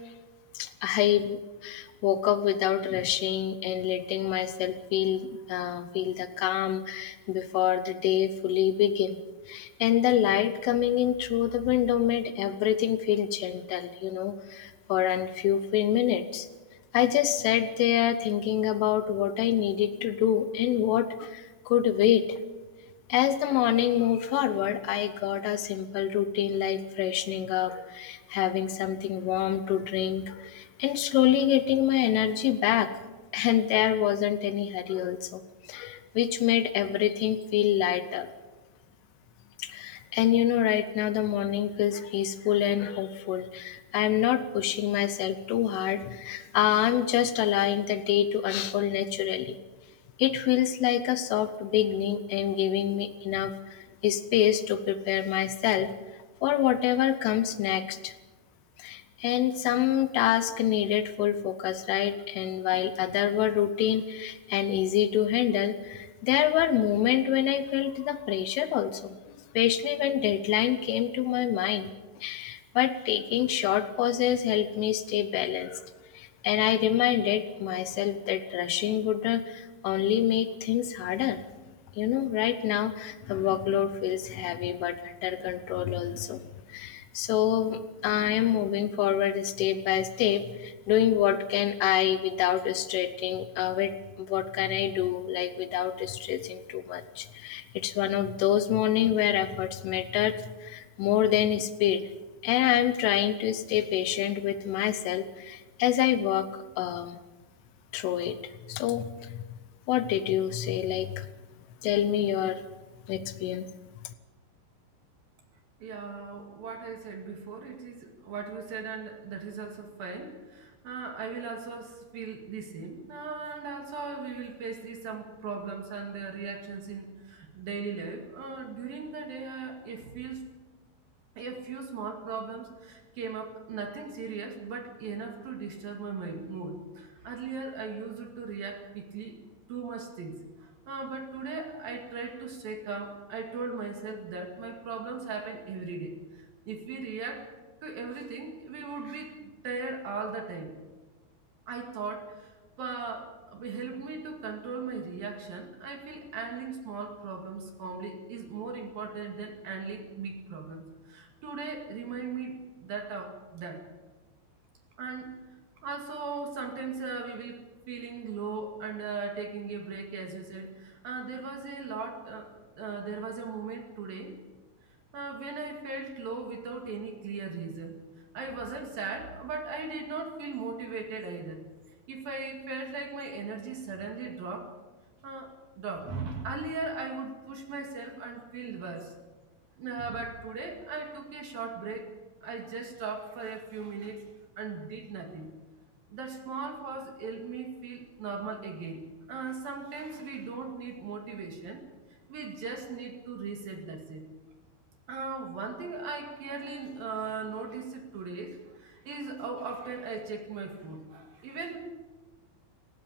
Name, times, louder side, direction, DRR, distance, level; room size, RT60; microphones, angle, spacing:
voice 1, 0.5-9.2 9.5-16.5 16.9-22.4 23.1-32.9 33.3-35.4 35.7-38.3 39.6-49.6 50.2-55.9 56.4-58.1 58.8-71.9 72.2-75.8 76.1-81.4 82.0-93.9 94.2-102.0 102.4-107.2 107.9-109.4 109.9-111.3 111.8-112.6 113.1-113.7 114.0-114.1, left 11 dB, 80° left, 12 dB, 3.2 m, -26 dB
voice 2, 115.8-130.4 131.4-139.4 139.7-140.3 140.6-147.5 147.8-150.7 151.7-163.8 165.0-165.3 165.8-172.5 172.8-174.4 175.1-178.0 178.3-181.6 182.1-184.7 185.2-189.1 189.8-192.1 192.4-194.3 194.6-195.5 196.1-201.9 202.3-204.2 205.1-211.8, right 4 dB, 55° right, 3 dB, 3.4 m, -38 dB
18.5 x 17.0 x 8.7 m, 1.2 s
omnidirectional pair, 5.9 m